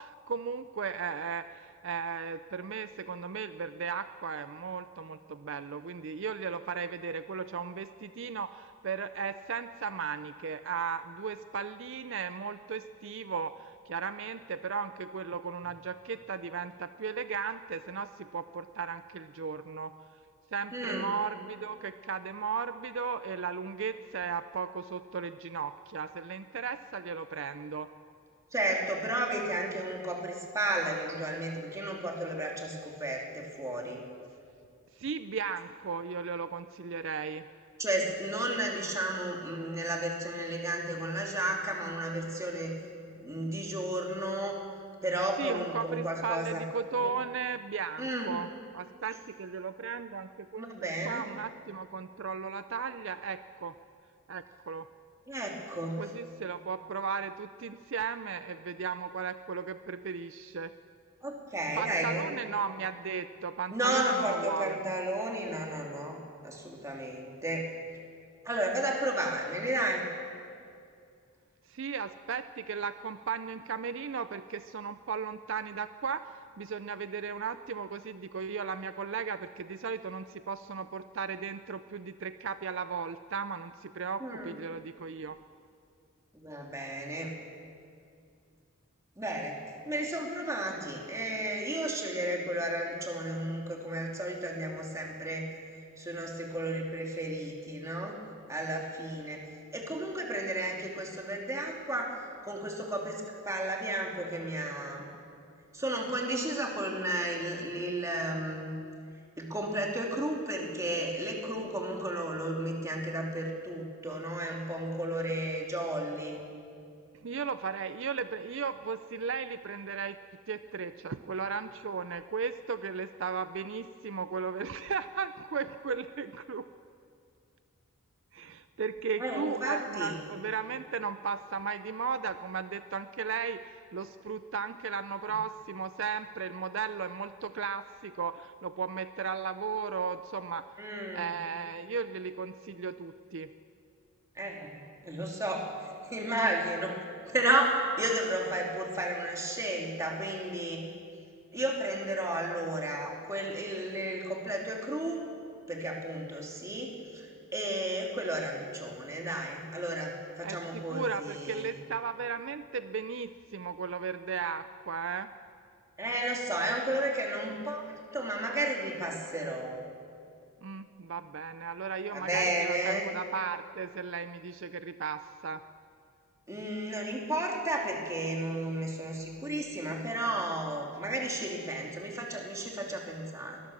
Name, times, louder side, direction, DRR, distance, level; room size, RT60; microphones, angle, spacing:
voice 1, 0.0-19.9 20.5-27.9 35.0-37.5 45.4-48.5 48.7-53.8 54.3-54.9 56.0-60.7 61.8-64.8 71.7-85.4 117.2-120.2 120.5-126.7 128.3-140.6 141.1-143.5 160.4-165.3 170.6-175.6, right 6 dB, 55° right, 12 dB, 0.5 m, -36 dB
voice 2, 20.7-21.1 28.5-34.0 37.8-42.8 43.2-44.6 45.0-46.6 48.0-48.3 50.6-51.2 55.3-56.1 61.2-62.3 63.7-67.7 68.4-70.0 84.2-84.5 86.3-87.3 89.2-89.6 89.8-95.5 96.0-98.2 98.5-99.4 99.7-102.2 102.4-105.1 105.7-108.7 109.4-116.4 129.2-130.2 140.8-141.3 144.3-145.7 146.0-146.9 147.3-150.8 151.5-155.2 155.7-161.7 166.0-169.8 172.1-173.1 176.5-183.6, right 1 dB, 15° right, 0 dB, 3.0 m, -33 dB
23.5 x 19.5 x 7.3 m, 2.4 s
head